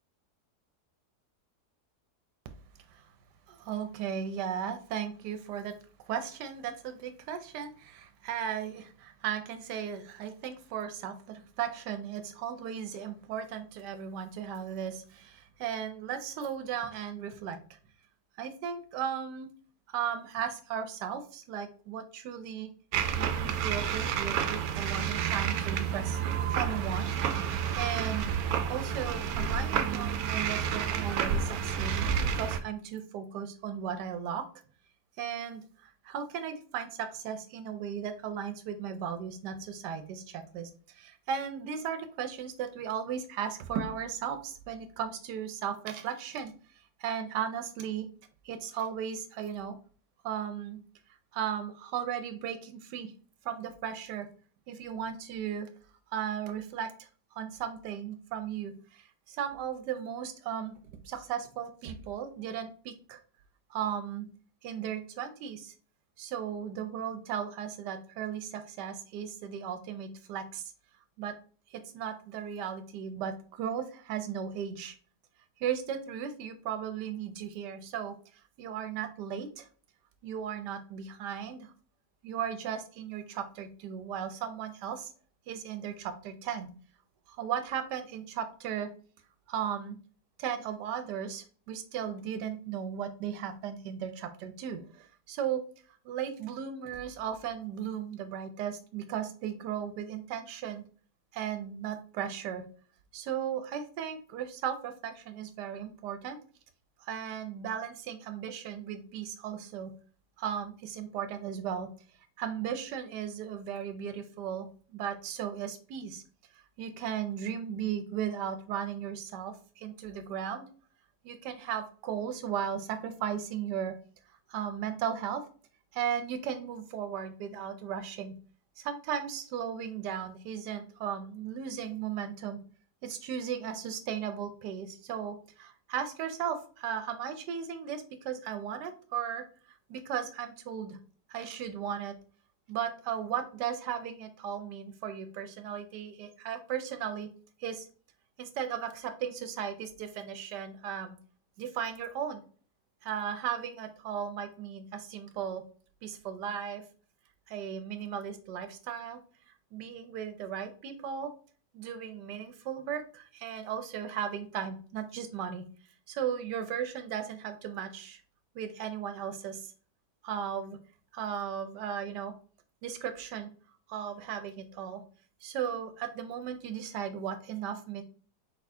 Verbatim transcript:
Okay, yeah, thank you for that question. That's a big question. I I can say I think for self-reflection, it's always important to everyone to have this. And let's slow down and reflect. I think um um ask ourselves like what truly make me feel fulfilled if I wasn't trying to impress someone. And also, am I alone in this when already succeeding because I'm too focused on what I lack? And how can I define success in a way that aligns with my values, not society's checklist? And these are the questions that we always ask for ourselves when it comes to self reflection. And honestly, it's always, uh, you know, um, um, already breaking free from the pressure if you want to uh, reflect on something from you. Some of the most um, successful people didn't pick um, in their twenties. So the world tell us that early success is the ultimate flex, but it's not the reality. But growth has no age. Here's the truth you probably need to hear. So you are not late, you are not behind, you are just in your chapter two while someone else is in their chapter ten. What happened in chapter um, ten of others, we still didn't know what they happened in their chapter two. So late bloomers often bloom the brightest because they grow with intention and not pressure. So I think self reflection is very important, and balancing ambition with peace also um, is important as well. Ambition is uh, very beautiful, but so is peace. You can dream big without running yourself into the ground. You can have goals while sacrificing your um, mental health, and you can move forward without rushing. Sometimes slowing down isn't um, losing momentum, it's choosing a sustainable pace. So ask yourself, uh, am I chasing this because I want it or because I'm told I should want it? But uh, what does having it all mean for you personality? I personally is instead of accepting society's definition, um, define your own. Uh, having it all might mean a simple, peaceful life, a minimalist lifestyle, being with the right people, doing meaningful work, and also having time, not just money. So your version doesn't have to match with anyone else's of of uh, you know description of having it all. So at the moment you decide what enough mean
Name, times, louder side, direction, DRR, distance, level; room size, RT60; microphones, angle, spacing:
voice 1, 3.5-17.8 18.4-19.5 19.9-22.7 23.2-26.2 26.5-27.1 27.7-28.3 28.7-34.5 35.2-48.1 48.4-49.8 50.2-50.8 51.3-53.1 53.4-54.3 54.7-55.7 56.1-63.2 63.7-64.3 64.6-65.7 66.2-70.7 71.2-71.4 71.7-74.9 75.6-79.7 80.2-81.7 82.2-85.1 85.5-86.7 87.3-88.9 89.5-90.0 90.4-95.6 96.0-100.8 101.3-102.6 103.1-106.4 107.0-109.9 110.4-111.9 112.4-116.2 116.8-120.6 121.2-123.9 124.5-125.4 125.9-128.3 128.8-132.6 133.0-139.4 139.9-141.0 141.3-142.1 142.7-147.3 147.6-147.8 148.4-151.2 151.6-152.4 153.0-155.6 156.0-156.8 157.5-159.2 159.7-161.3 161.7-165.6 166.1-168.2 168.5-169.7 170.2-170.8 171.1-172.3 172.8-173.5 173.9-175.0 175.4-178.0, right 8 dB, 90° right, 9 dB, 1.2 m, -36 dB
sound 1, 22.9-32.6, right 8 dB, 70° right, 1.0 m, -30 dB
4.5 x 4.2 x 2.7 m, 0.40 s
omnidirectional pair, 1.8 m